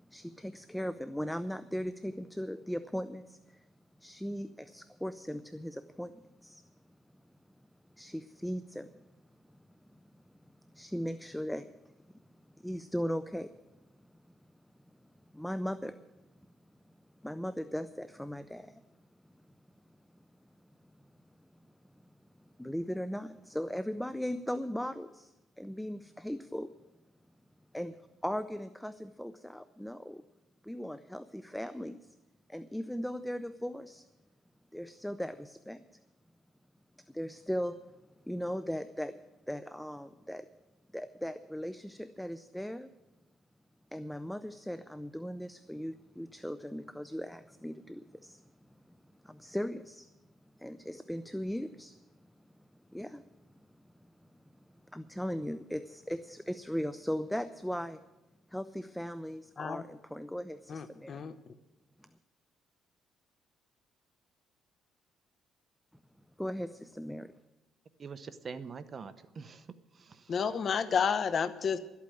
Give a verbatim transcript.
She takes care of him. When I'm not there to take him to the appointments, she escorts him to his appointments. She feeds him. She makes sure that he's doing okay. My mother, my mother does that for my dad. Believe it or not. So everybody ain't throwing bottles and being hateful and arguing and cussing folks out. No, we want healthy families. And even though they're divorced, there's still that respect. There's still, you know, that that that um that that that relationship that is there. And my mother said, I'm doing this for you, you children, because you asked me to do this. I'm serious. And it's been two years. Yeah. I'm telling you, it's it's it's real. So that's why healthy families are important. Go ahead, Sister Mary. Go ahead, Sister Mary. He was just saying, my God. No, my God, I'm just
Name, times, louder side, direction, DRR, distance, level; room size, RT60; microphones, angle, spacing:
voice 1, 0.1-3.7 4.0-6.6 8.0-9.0 10.1-10.2 10.7-12.2 12.6-13.5 15.3-16.0 17.2-18.8 22.6-26.7 27.7-28.0 28.2-30.2 30.6-32.0 32.5-34.1 34.7-35.8 37.1-37.8 38.3-39.2 39.5-40.5 40.9-42.9 43.9-48.4 49.2-50.1 50.6-52.0 52.9-53.2 54.9-58.0 58.5-61.2 62.0-62.1 66.4-67.3, equal, 5° left, 12 dB, 0.5 m, -38 dB
voice 2, 60.7-61.3 70.3-71.8, left 6 dB, 45° left, 13 dB, 0.8 m, -30 dB
voice 3, 68.0-70.3, right 5 dB, 40° right, 12 dB, 0.8 m, -45 dB
12.5 x 8.4 x 9.1 m, 0.98 s
cardioid pair, 110°, 0 cm